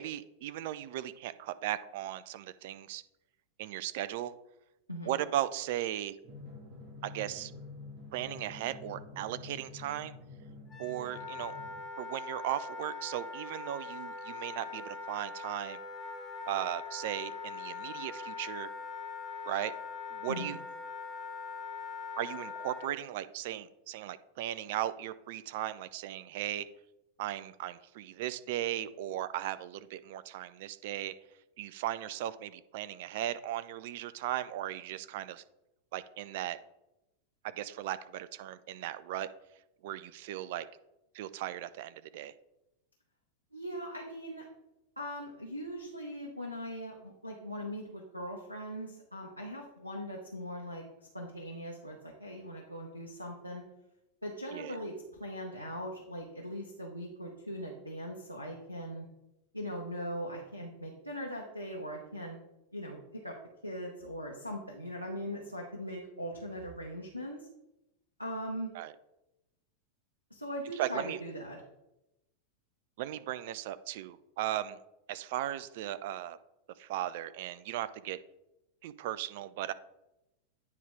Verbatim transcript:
maybe even though you really can't cut back on some of the things in your schedule, what Mhm. about, say, I guess, planning ahead or allocating time for, you know, for when you're off work? So even though you you may not be able to find time, uh, say in the immediate future, right? What do you Mhm. are you incorporating like saying saying like planning out your free time, like saying, "Hey, I'm I'm free this day," or "I have a little bit more time this day." Do you find yourself maybe planning ahead on your leisure time, or are you just kind of like in that, I guess for lack of a better term, in that rut where you feel like feel tired at the end of the day? Yeah, I mean, um, usually when I, uh, w like, wanna meet with girlfriends, um, I have one that's more, like, spontaneous where it's like, "Hey, you wanna go and do something?" But Yeah. generally, it's planned out, like, at least a week or two in advance so I can, you know, know I can't make dinner that day or I can't, you know, pick up the kids or something, you know what I mean? So I can make alternate arrangements. Um, Right. so I In do fact, try let to me do that. let me bring this up too. Um, as far as the uh the father, and you don't have to get too personal, but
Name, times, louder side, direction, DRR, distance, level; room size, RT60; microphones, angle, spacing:
voice 1, 0.0-3.0 3.6-4.3 5.0-6.2 7.0-7.5 8.1-10.1 10.8-11.5 12.0-15.8 16.5-18.7 19.4-19.7 20.1-20.6 22.2-26.7 27.2-31.1 31.6-35.4 35.9-36.6 37.4-39.3 39.8-40.7 41.1-42.3 54.5-54.8 68.7-68.9 70.8-71.2 73.0-74.8 75.1-76.4 76.8-78.2 78.8-79.7, right 13 dB, 50° right, 14 dB, 0.4 m, -37 dB
Drum, 6.2-11.8, left 3 dB, 30° right, 1.8 m, -48 dB
Wind instrument woodwind instrument, 10.7-22.9, left 4 dB, 20° left, 1.0 m, -42 dB
voice 2, 43.5-44.4 45.0-50.8 51.1-53.6 54.2-59.1 59.5-62.4 62.7-63.4 63.6-67.5 68.2-68.7 70.3-71.6, equal, 90° right, 0 dB, 0.8 m, -40 dB
9.4 x 3.8 x 3.4 m, 0.92 s
figure-of-eight pair, 90°, 0 cm